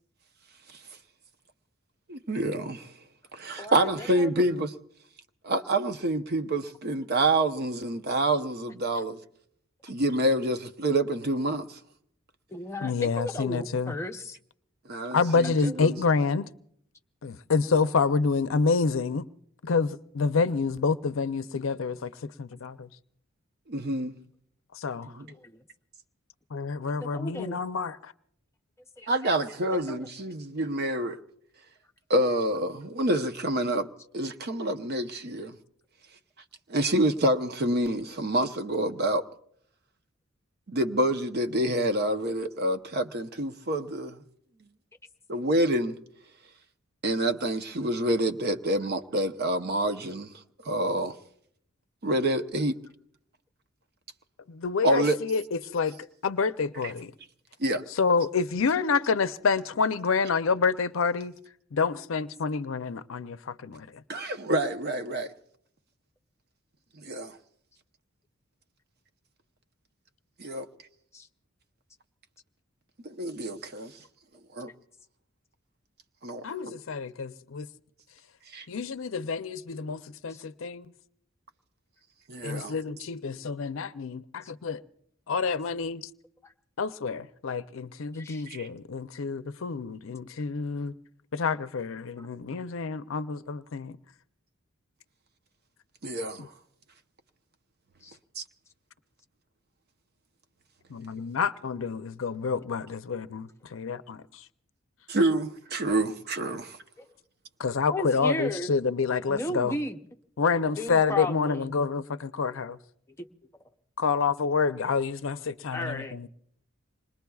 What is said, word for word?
Yeah. I done seen people, I, I done seen people spend thousands and thousands of dollars to get married just to split up in two months. Yeah, I've seen that too. Our budget is eight grand. And so far we're doing amazing because the venues, both the venues together is like six hundred dollars. Mm-hmm. So we're, we're, we're meeting our mark. I got a cousin, she's getting married. Uh, when is it coming up? It's coming up next year. And she was talking to me some months ago about the budget that they had already uh, tapped into for the the wedding, and I think she was right at that that that uh, margin, uh, right at eight. The way oh, I let, see it, it's like a birthday party. Yeah. So if you're not gonna spend twenty grand on your birthday party, don't spend twenty grand on your fucking wedding. Right, right, right. Yeah. Yep. I think it'll be okay. It'll work. I'm just excited because with usually the venues be the most expensive things. Yeah. And it's the cheapest. So then that means I could put all that money elsewhere, like into the D J, into the food, into photographer, and you know what I'm saying? All those other things. Yeah. What I'm not gonna do is go broke by this wedding. I'll tell you that much. True, true, true. Cause I'll quit all this shit and be like, let's go. Random Saturday morning and go to the fucking courthouse. Call off of work. I'll use my sick time.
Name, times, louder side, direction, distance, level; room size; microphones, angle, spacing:
voice 1, 2.1-2.9 3.3-4.7 5.4-9.2 9.8-11.8 14.9-16.0 23.7-24.2 25.0-25.3 29.1-31.2 32.1-33.9 34.1-35.6 36.7-39.3 40.7-44.2 45.3-46.0 47.0-50.3 50.6-51.2 52.0-52.8 54.8-55.2 57.6-57.8 64.1-65.3 66.9-67.4 70.4-70.7 73.0-73.9 74.5-74.7 76.2-76.8 78.5-78.7 82.3-82.7 88.5-88.7 96.0-96.5 98.4-98.5 105.1-106.8, right 1 dB, 50° right, 0.8 m, -27 dB
voice 2, 3.6-4.5 12.5-14.4 15.4-15.9 25.2-25.6 27.0-27.6 29.0-29.1 29.7-30.1 71.1-71.3 80.3-80.4 84.4-84.5 86.4-86.5 88.1-88.5 92.2-92.3 98.0-98.2 107.0-107.1 107.9-108.7 109.3-110.0 110.8-111.7 113.2-113.3 115.7-116.2, left 1 dB, 15° left, 0.7 m, -35 dB
voice 3, 12.8-13.9 15.1-16.5 17.2-19.3 19.6-22.9 24.7-25.1 26.5-28.1 54.5-56.0 56.2-57.1 58.0-61.3 61.7-63.9 76.4-77.7 78.7-80.9 82.4-84.8 85.3-86.1 86.8-91.0 91.3-94.0 100.9-104.4 107.6-109.8 110.4-112.8 114.0-116.3, left 5 dB, 70° left, 0.5 m, -28 dB
27.0 x 20.5 x 2.3 m
head